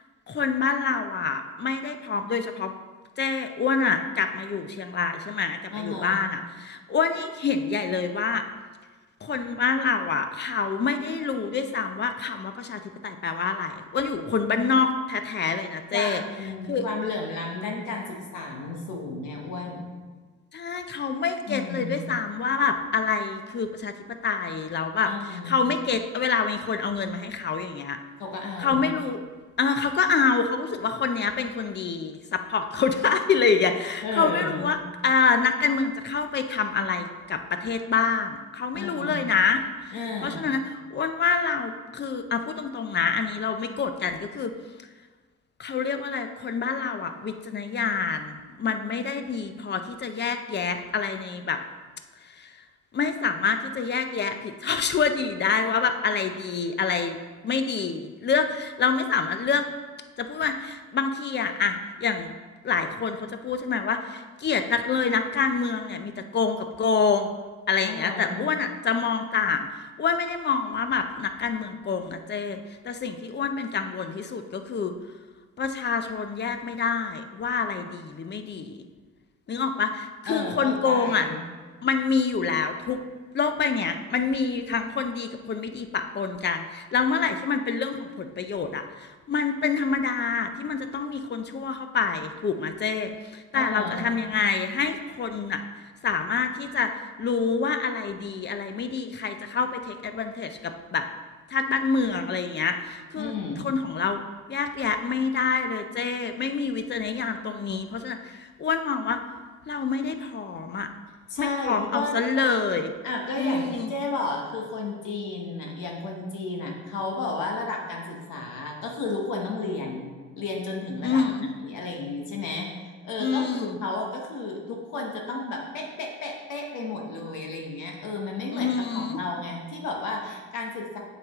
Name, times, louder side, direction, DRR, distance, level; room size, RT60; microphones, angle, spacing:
voice 1, 0.3-2.7 3.2-8.4 9.2-16.2 16.7-16.8 20.5-23.9 24.2-28.0 28.6-29.2 29.6-34.8 35.0-44.5 45.6-51.6 52.2-52.5 52.9-57.2 57.4-59.6 60.2-62.3 62.6-67.3 67.7-69.7 70.0-72.6 72.8-74.9 75.6-78.9 79.5-81.3 81.8-83.0 83.3-95.6 96.0-96.9 97.2-101.0 101.5-109.2 109.7-110.9 111.4-112.9 113.4-113.9 121.0-121.5 123.2-123.8 128.5-129.2, left 5 dB, 35° left, 8 dB, 0.6 m, -27 dB
voice 2, 5.7-6.3 15.9-19.9 21.5-22.0 25.1-25.6 28.2-28.8 34.0-34.7 38.7-39.3 39.9-40.4 67.8-68.5 80.3-81.4 93.5-94.1 103.1-103.7 111.3-112.1 113.0-120.1 120.4-122.7 123.0-131.0, left 3 dB, 90° left, 0 dB, 1.1 m, -32 dB
7.6 x 4.9 x 3.6 m, 1.4 s
cardioid pair, 90°, 30 cm